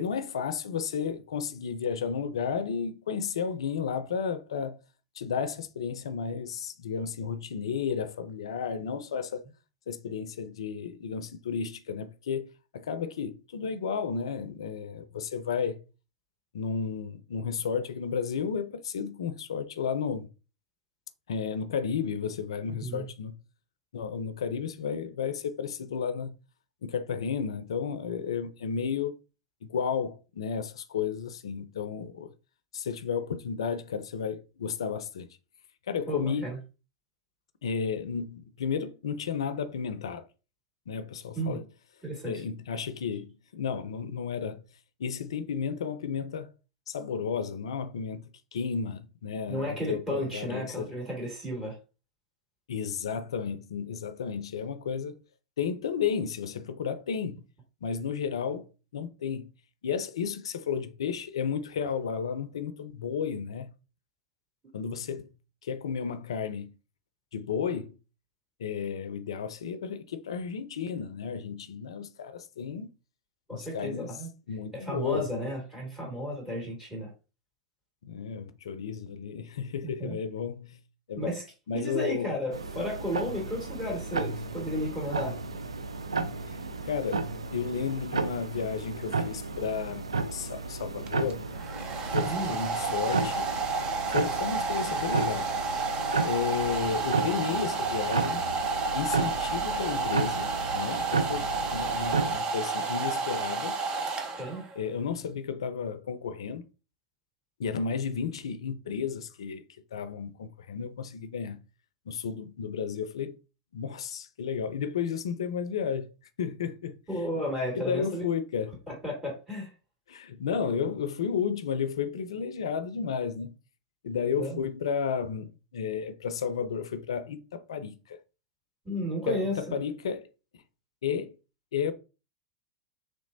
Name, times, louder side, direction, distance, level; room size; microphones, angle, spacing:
voice 1, 0.0-4.8 5.2-9.4 9.9-15.8 16.5-20.3 21.3-23.4 23.9-26.3 26.8-29.2 29.6-32.3 32.7-35.3 35.9-36.5 37.6-40.2 40.9-41.7 42.2-44.6 45.0-46.5 46.9-48.2 48.5-50.9 52.7-55.2 55.6-57.4 57.8-59.5 59.8-63.7 64.7-65.3 65.6-66.7 67.3-68.0 68.6-72.9 73.5-74.1 74.5-75.3 78.0-80.8 81.1-81.4 81.7-82.4 86.8-91.4 92.1-93.5 94.0-95.5 96.2-98.4 98.9-103.8 104.8-106.6 107.6-109.6 109.9-111.6 112.1-113.4 113.7-116.1 116.4-117.0 117.7-118.8 120.1-123.6 124.0-128.2 129.3-130.3 131.0-131.3 131.7-131.9, left 6 dB, 75° left, 0.4 m, -33 dB
voice 2, 36.1-36.6 41.4-41.6 42.0-42.4 49.5-51.8 73.5-74.3 74.7-77.1 80.0-80.2 81.2-81.4 81.7-85.4 92.2-92.6 104.4-104.6 117.1-118.2 118.9-119.7 124.4-124.6 128.9-129.8, equal, 15° right, 1.9 m, -33 dB
sound 1, 82.5-102.4, right 4 dB, 90° right, 0.3 m, -33 dB
Domestic sounds home sounds, 91.1-104.8, right 3 dB, 35° right, 0.7 m, -31 dB
3.4 x 3.0 x 2.6 m
hypercardioid pair, 95°, 3 cm